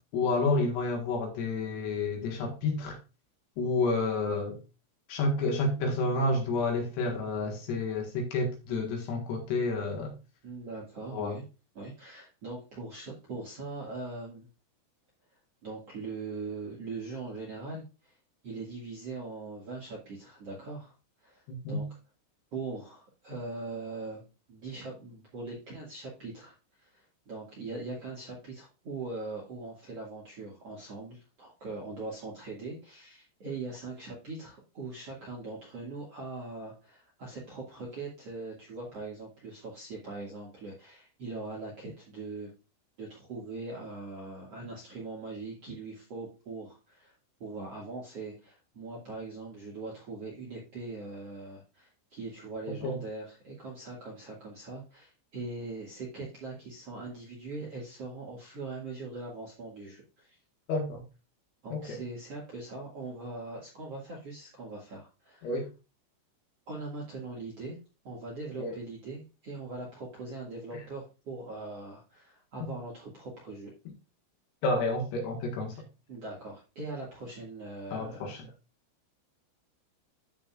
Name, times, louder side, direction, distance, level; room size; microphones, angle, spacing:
voice 1, 0.1-3.0 3.6-4.6 5.1-10.1 11.1-11.4 21.5-21.8 52.8-53.0 60.7-61.0 61.7-62.0 65.4-65.7 68.6-68.7 70.7-70.8 72.6-72.7 74.6-75.7 77.9-78.5, left 2 dB, 65° left, 3.3 m, -30 dB
voice 2, 10.4-11.4 11.7-14.5 15.6-18.2 18.4-20.9 21.2-21.4 21.7-21.9 22.5-24.2 24.5-42.5 43.0-47.1 47.4-60.4 61.6-65.5 66.7-67.8 68.0-73.7 76.1-78.4, right 3 dB, 50° right, 2.0 m, -41 dB
13.0 x 5.2 x 2.4 m
omnidirectional pair, 5.8 m